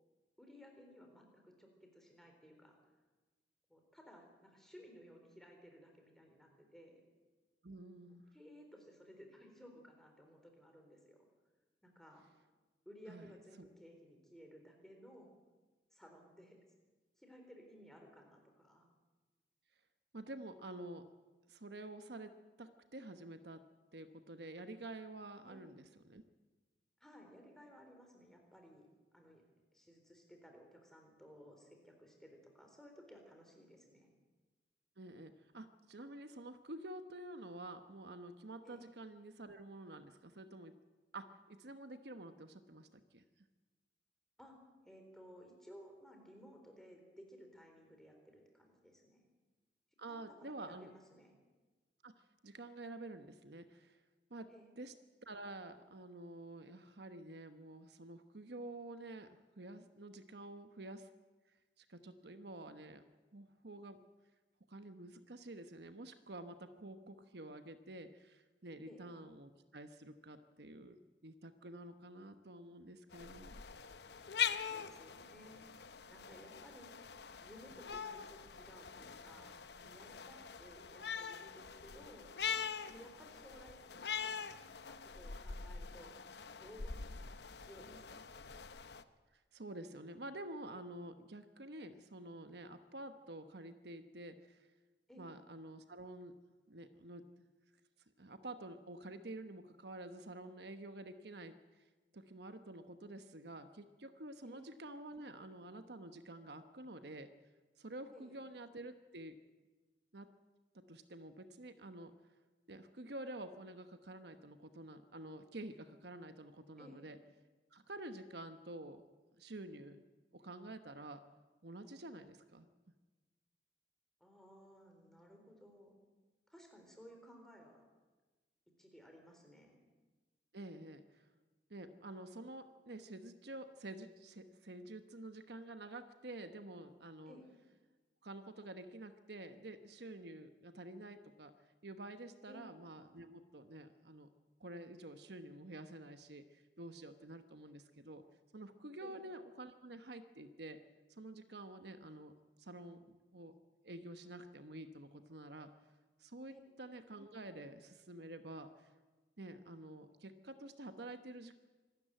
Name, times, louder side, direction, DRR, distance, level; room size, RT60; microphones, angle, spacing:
voice 1, 0.4-2.8 3.7-7.0 8.3-11.2 11.8-12.3 12.9-15.3 15.9-16.6 17.2-18.9 25.4-25.6 27.0-28.9 29.1-29.4 29.7-34.1 38.6-38.8 44.4-44.6 44.9-49.3 50.1-51.3 54.5-54.7 68.8-69.0 74.7-75.7 76.1-76.9 77.4-82.3 82.8-84.5 84.9-86.1 86.6-88.6 95.1-95.3 104.4-104.6 108.1-108.4 116.8-117.0 124.2-125.9 126.5-127.8 128.8-129.8 137.3-137.5 142.5-142.7 149.0-149.2 156.5-156.6, equal, 5° left, 2 dB, 4.0 m, -58 dB
voice 2, 7.6-8.3 13.1-13.3 13.6-13.7 20.1-21.1 21.5-23.6 23.9-26.2 35.0-40.7 41.1-43.2 50.0-50.9 52.0-52.1 52.4-54.0 54.3-54.9 55.2-61.1 61.8-63.0 63.3-64.0 64.7-73.6 89.3-94.7 95.2-96.3 96.7-97.2 98.2-107.3 107.8-109.4 110.1-110.3 110.7-112.1 112.7-117.2 117.7-119.0 119.4-120.0 120.3-121.2 121.6-122.7 130.5-131.3 131.7-137.4 138.2-141.5 141.8-144.3 144.6-148.2 148.5-150.8 151.1-152.3 152.6-153.5 153.8-155.7 156.2-158.9 159.4-161.6, right 1 dB, 65° right, 9 dB, 1.1 m, -49 dB
sound 1, 73.1-89.0, left 7 dB, 65° left, 0.8 m, -43 dB
25.5 x 13.0 x 9.1 m, 1.2 s
head